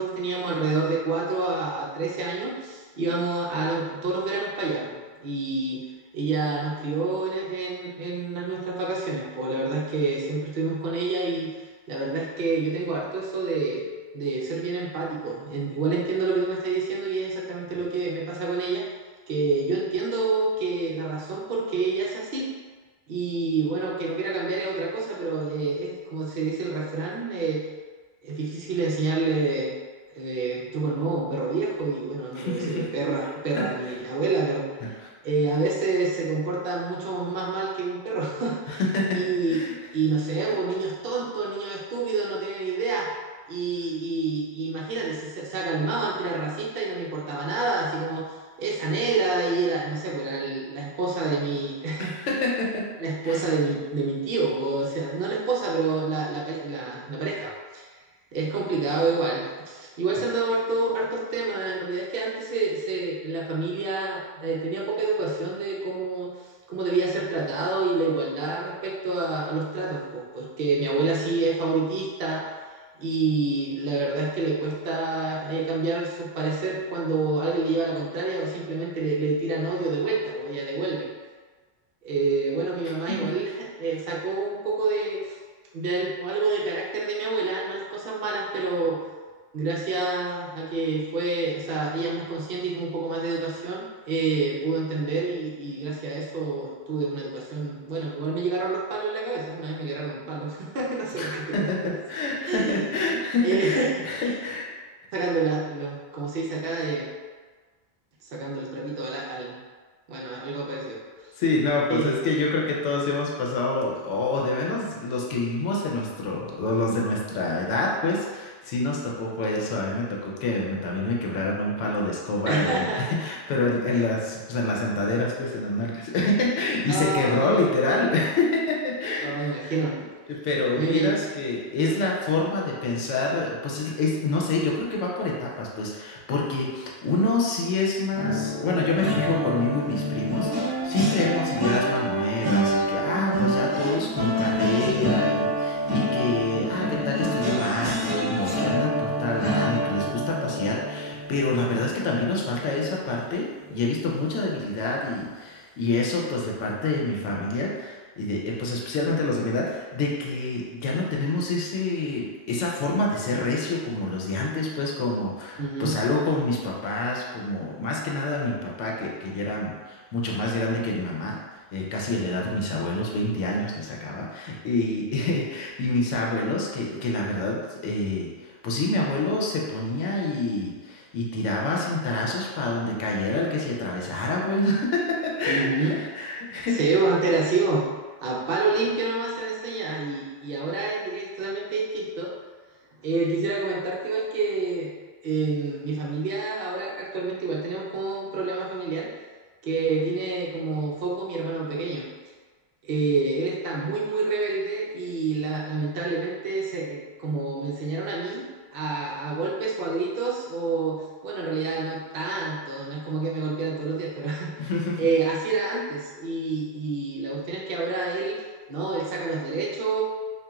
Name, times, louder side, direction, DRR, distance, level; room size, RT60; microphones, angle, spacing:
voice 1, 0.0-5.8 6.1-13.9 14.1-18.9 19.3-22.5 23.1-27.6 28.2-29.7 30.1-35.0 35.2-38.8 39.1-39.6 39.9-43.2 43.5-48.3 48.6-52.1 53.0-57.9 58.3-66.3 66.7-72.5 73.0-81.1 82.0-85.4 85.7-89.0 89.5-102.0 102.4-102.9 103.4-104.3 105.1-107.1 108.3-109.6 110.1-111.3 111.9-112.1 122.5-123.2 123.9-124.0 126.9-127.5 129.2-130.0 130.7-131.1 131.8-131.9 165.6-166.0 185.5-186.0 186.7-187.8 188.2-192.3 193.0-194.9 195.2-199.1 199.6-202.0 202.8-208.4 208.7-214.7 215.0-218.4 218.7-220.0, right 3 dB, 60° right, -4 dB, 0.7 m, -28 dB
voice 2, 32.4-32.8 33.5-33.9 34.8-34.9 38.7-39.2 39.5-39.7 52.0-52.9 53.2-53.4 83.2-83.3 101.2-104.7 111.4-129.8 130.3-171.4 171.7-186.8 214.6-215.1, left 2 dB, 85° left, -2 dB, 0.9 m, -27 dB
sound 1, 138.1-153.3 153.7-153.9 154.2-154.4, equal, 30° right, 0.5 m, -27 dB
2.8 x 2.5 x 2.3 m, 1.4 s
omnidirectional pair, 1.2 m